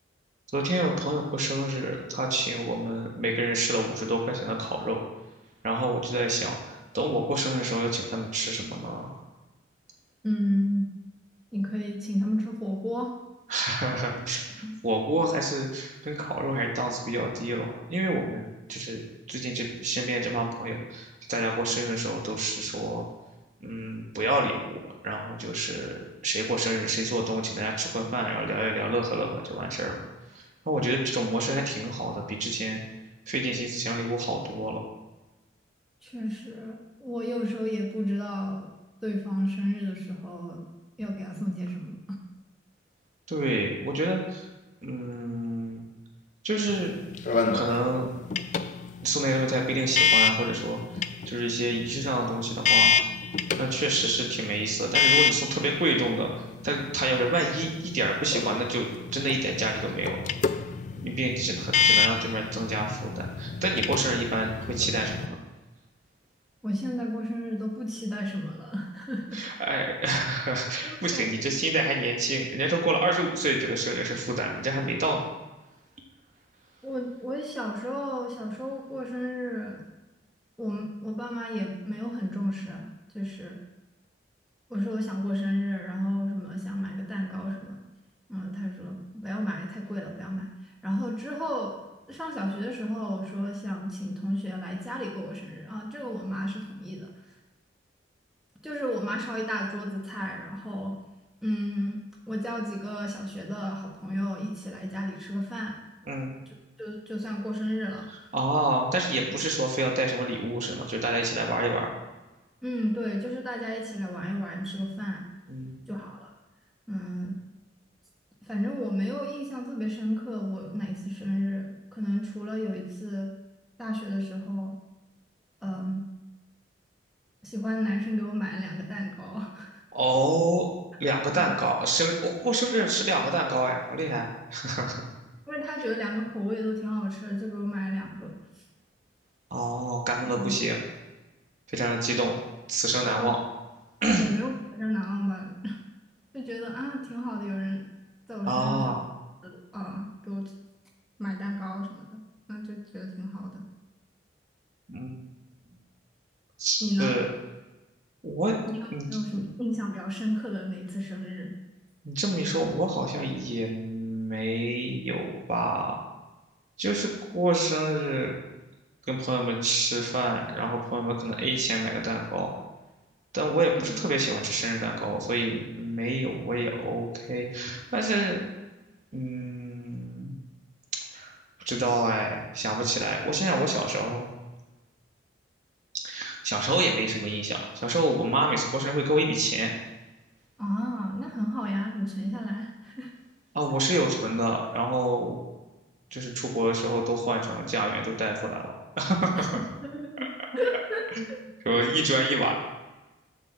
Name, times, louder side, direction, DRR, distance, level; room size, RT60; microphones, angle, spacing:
voice 1, 0.5-5.0 5.6-9.1 13.5-14.4 14.8-18.4 18.7-19.0 19.3-23.1 23.6-25.9 26.2-30.0 30.3-32.8 33.3-34.8 43.3-44.5 44.8-45.8 46.4-47.0 47.5-48.1 49.0-50.8 51.3-52.9 53.6-56.3 56.6-60.3 60.9-65.4 69.3-75.3 106.1-106.4 108.3-111.9 115.5-115.8 129.9-130.7 131.0-135.0 139.5-140.8 141.7-142.3 142.7-143.4 144.0-144.3 148.5-149.0 154.9-155.1 156.6-157.2 158.2-158.6 158.9-159.1 159.3-159.4 162.0-166.0 166.8-168.3 169.1-172.5 173.3-178.4 179.1-180.4 181.1-181.3 181.7-184.3 186.0-189.8 193.5-195.4 196.1-198.7 199.0-199.5 201.2-201.3 201.6-202.5, right 1 dB, 45° right, 1 dB, 1.4 m, -28 dB
voice 2, 10.2-10.9 11.5-13.1 14.6-14.8 36.0-38.7 39.0-40.7 41.0-42.2 66.6-69.4 70.8-71.3 76.8-79.8 80.6-83.6 84.7-87.8 88.3-91.8 92.1-97.1 98.6-101.0 101.4-102.0 102.3-105.8 106.5-108.1 112.6-115.3 115.9-116.3 116.9-117.4 118.4-123.3 123.8-124.7 125.6-126.1 127.4-129.8 131.3-131.5 135.5-138.3 140.2-140.5 143.0-143.3 144.1-145.8 146.3-147.9 148.3-148.9 149.4-150.5 151.2-152.2 152.5-153.6 156.8-157.2 158.8-161.5 190.6-193.1 199.3-199.5 199.8-200.3 200.6-201.4, equal, ahead, -3 dB, 1.2 m, -32 dB
sound 1, 46.7-65.3, left 6 dB, 40° left, 0.4 m, -28 dB
7.6 x 5.2 x 7.2 m, 1.1 s
head